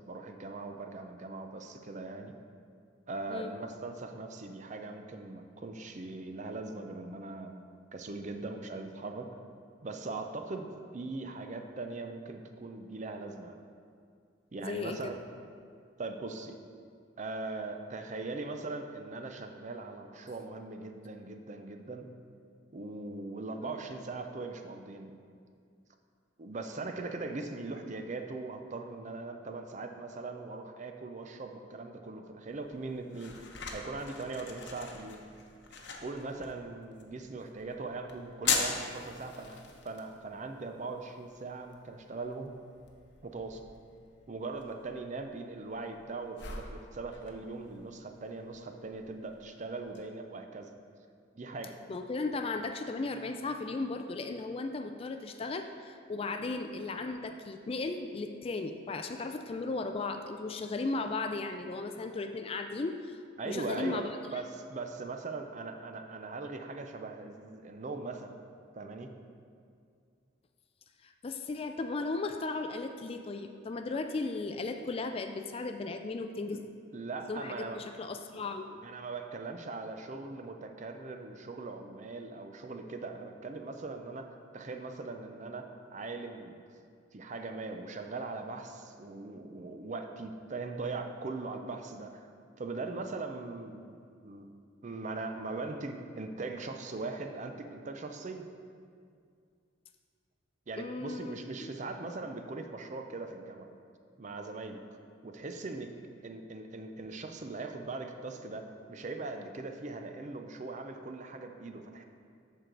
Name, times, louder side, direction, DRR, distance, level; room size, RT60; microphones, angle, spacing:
voice 1, 0.0-2.3 3.1-9.3 9.8-13.7 14.5-15.1 16.0-16.6 17.2-22.1 22.7-25.1 26.4-33.4 33.7-35.2 35.8-39.6 39.8-42.5 43.2-43.6 44.3-50.7 51.3-51.8 63.4-68.4 68.7-69.1 76.5-76.6 76.9-77.8 78.8-86.6 87.1-92.3 92.6-94.0 94.2-94.5 94.8-98.5 100.7-103.7 104.2-104.8 105.2-105.9 106.2-112.0, right 3 dB, 35° right, 5 dB, 0.5 m, -40 dB
voice 2, 14.6-15.1 23.6-23.8 51.9-64.2 71.0-76.6 77.3-78.8 100.8-101.7, left 3 dB, 30° left, 7 dB, 0.3 m, -36 dB
sound 1, 32.5-50.0, left 5 dB, 55° left, 0.8 m, -42 dB
13.0 x 4.6 x 3.9 m, 2.3 s
head